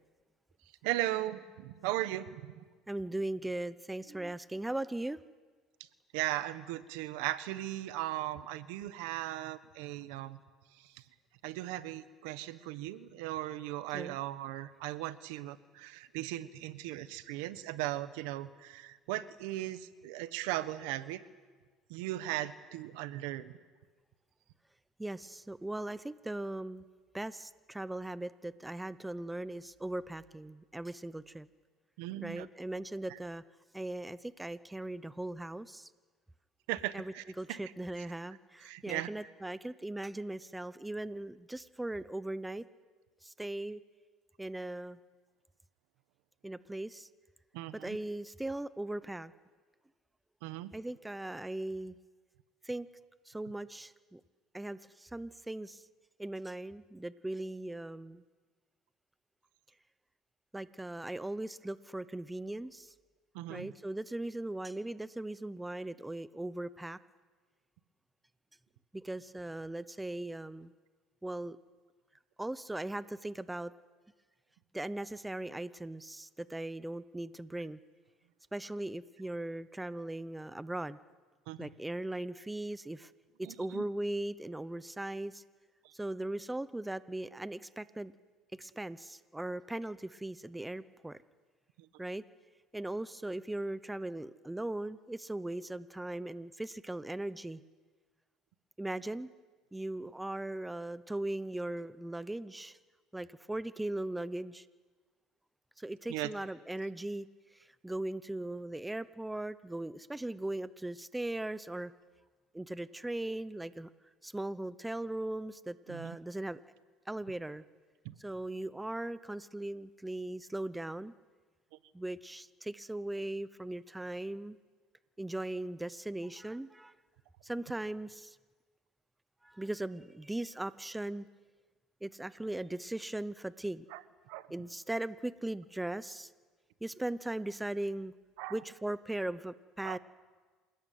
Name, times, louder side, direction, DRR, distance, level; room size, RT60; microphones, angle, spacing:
voice 1, 0.8-2.5 6.1-10.4 10.8-11.0 11.4-21.2 21.9-23.5 32.0-32.5 36.7-37.2 37.5-37.6 38.6-39.1 47.5-48.0 50.4-50.7 63.3-63.7 81.5-81.7 83.4-83.8 85.8-85.9 106.1-106.3 115.9-116.1 118.0-118.1 133.9-134.0 134.3-134.5 138.4-138.6 139.8-140.0, right 15 dB, 85° right, 13 dB, 1.3 m, -37 dB
voice 2, 2.9-5.2 13.9-14.2 25.0-26.8 27.1-31.5 32.2-33.4 33.7-35.9 36.9-42.6 43.2-43.8 44.4-45.0 46.4-47.1 47.7-49.3 50.7-52.0 52.6-52.9 53.3-54.2 54.5-55.8 56.2-58.2 60.5-62.9 63.5-67.0 68.9-70.7 71.2-71.6 72.4-73.7 74.7-77.8 78.5-81.0 81.6-83.1 83.4-85.4 85.9-88.1 88.6-91.2 92.0-92.2 92.7-97.6 98.8-99.3 99.7-102.8 103.1-104.7 105.8-107.3 107.5-111.9 112.5-113.9 114.2-116.6 117.1-117.6 118.2-121.1 121.9-124.6 125.2-126.9 127.4-128.4 129.4-131.3 132.0-133.8 134.5-136.3 136.8-138.1 138.5-140.0, right 1 dB, 5° right, 15 dB, 0.8 m, -39 dB
27.5 x 19.5 x 9.4 m, 1.4 s
cardioid pair, 115°, 0 cm